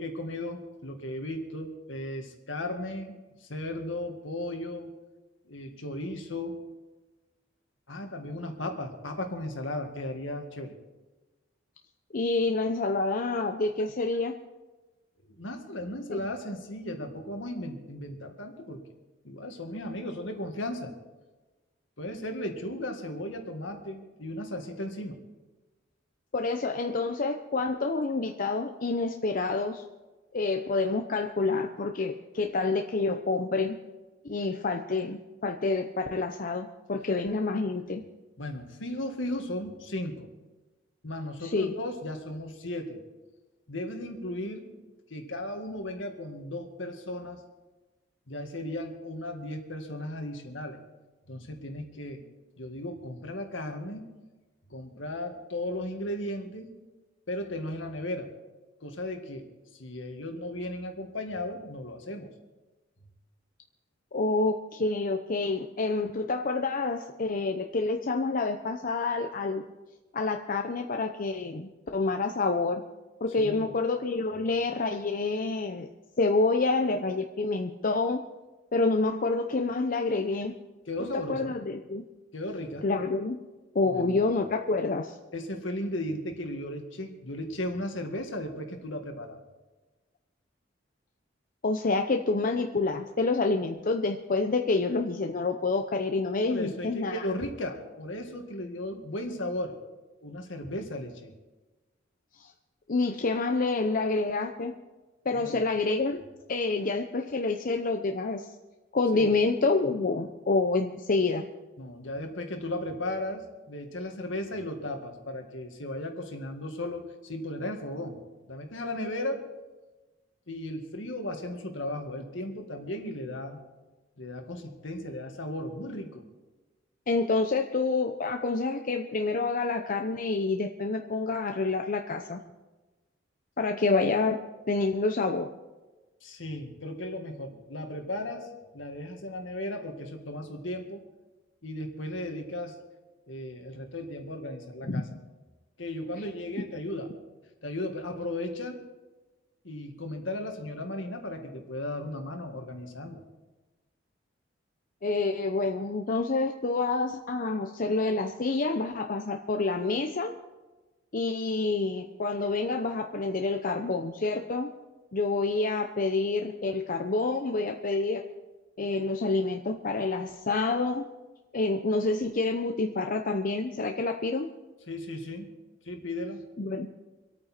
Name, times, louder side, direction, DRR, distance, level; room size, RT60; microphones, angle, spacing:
voice 1, 0.0-4.9 5.5-6.6 7.9-10.8 15.4-18.8 19.2-20.9 22.0-25.2 38.4-40.3 41.0-43.0 43.7-44.7 45.1-47.4 48.3-50.8 51.3-52.2 52.6-54.1 54.7-56.8 57.3-58.3 58.8-59.5 59.7-62.3 73.4-73.7 80.9-81.5 82.3-82.9 83.9-84.2 85.3-89.4 96.4-99.8 100.2-101.3 105.4-105.6 109.1-109.3 111.8-118.2 118.5-119.5 120.5-123.6 124.2-126.2 136.2-138.5 138.7-141.0 141.6-142.8 143.3-145.1 145.8-147.2 147.6-148.8 149.6-153.2 174.9-175.5 175.9-176.4, left 1 dB, 70° left, 4 dB, 2.0 m, -36 dB
voice 2, 12.1-14.4 16.1-16.2 26.3-29.8 30.3-33.8 34.2-38.0 41.4-41.7 64.1-69.7 70.1-72.8 73.2-75.9 76.2-78.2 78.7-80.5 81.0-82.0 82.8-83.4 83.7-85.2 91.6-97.3 102.4-102.5 102.9-104.7 105.2-108.5 108.9-111.5 127.1-132.4 133.6-134.4 134.7-135.5 144.8-145.0 155.0-160.3 161.1-164.7 165.1-168.2 168.8-171.1 171.5-174.5 176.6-176.9, left 3 dB, 45° left, 4 dB, 0.7 m, -28 dB
26.0 x 8.9 x 4.4 m, 1.2 s
head